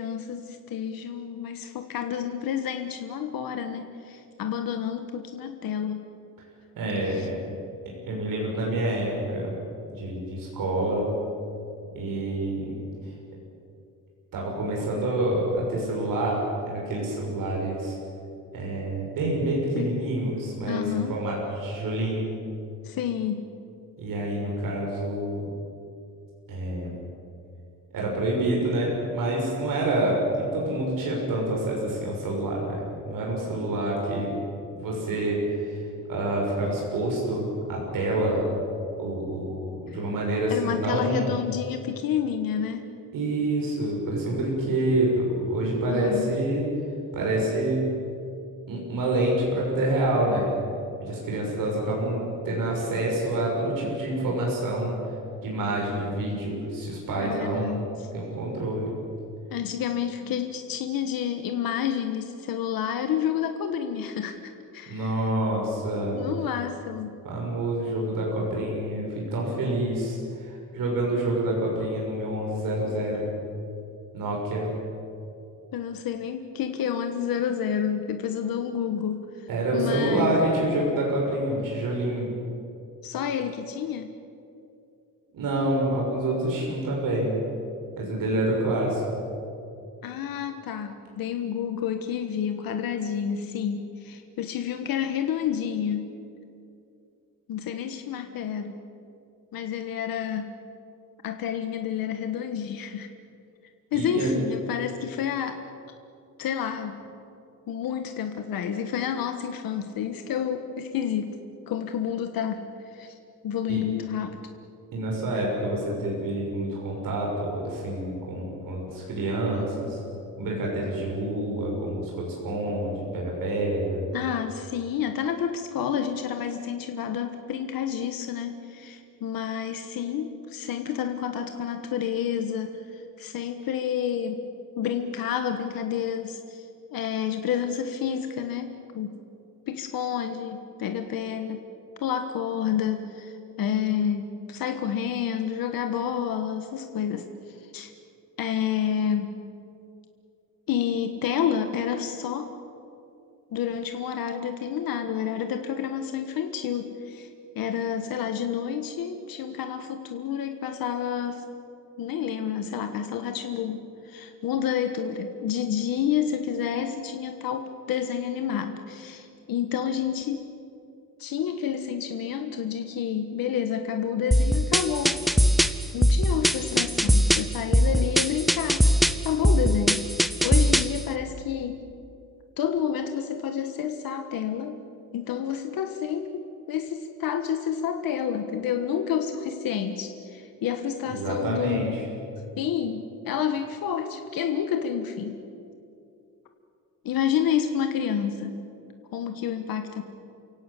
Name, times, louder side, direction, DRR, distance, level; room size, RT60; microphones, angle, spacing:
voice 1, 0.0-6.0 7.0-7.3 19.7-19.9 20.7-21.1 22.8-23.4 40.5-42.9 45.9-46.4 57.1-58.1 59.5-65.1 66.1-67.1 75.7-79.3 79.7-80.5 83.0-84.1 90.0-96.1 97.5-98.7 99.5-100.5 101.2-103.1 103.9-105.6 106.4-107.0 107.7-111.3 111.7-112.6 112.9-113.1 113.4-114.4 124.1-134.4 134.8-139.1 139.7-141.6 142.0-147.2 147.7-147.9 148.4-149.3 150.7-152.5 153.5-157.3 157.5-161.4 162.0-170.5 171.2-175.2 175.9-178.9 179.2-180.0 180.4-181.8 182.6-184.8 185.1-192.0 192.6-195.4 197.0-198.6 199.1-200.0, left 8 dB, 80° left, 6 dB, 1.5 m, -29 dB
voice 2, 6.7-7.4 8.1-9.6 9.9-11.1 11.9-12.8 14.3-18.0 18.5-22.3 24.0-25.5 26.5-26.9 27.9-34.3 34.8-35.8 36.1-38.4 39.0-41.4 43.1-46.6 47.1-47.9 48.7-50.5 51.0-54.9 55.4-57.8 58.1-58.9 64.9-66.3 67.2-73.3 74.1-74.7 79.5-82.3 85.3-87.4 88.0-89.2 103.9-104.3 113.7-113.8 114.9-120.0 120.4-124.1 191.1-191.9, right 1 dB, 70° right, -2 dB, 6.6 m, -27 dB
sound 1, 174.3-181.0, equal, ahead, 0.5 m, -21 dB
29.0 x 17.0 x 8.4 m, 2.6 s
cardioid pair, 180°, 34 cm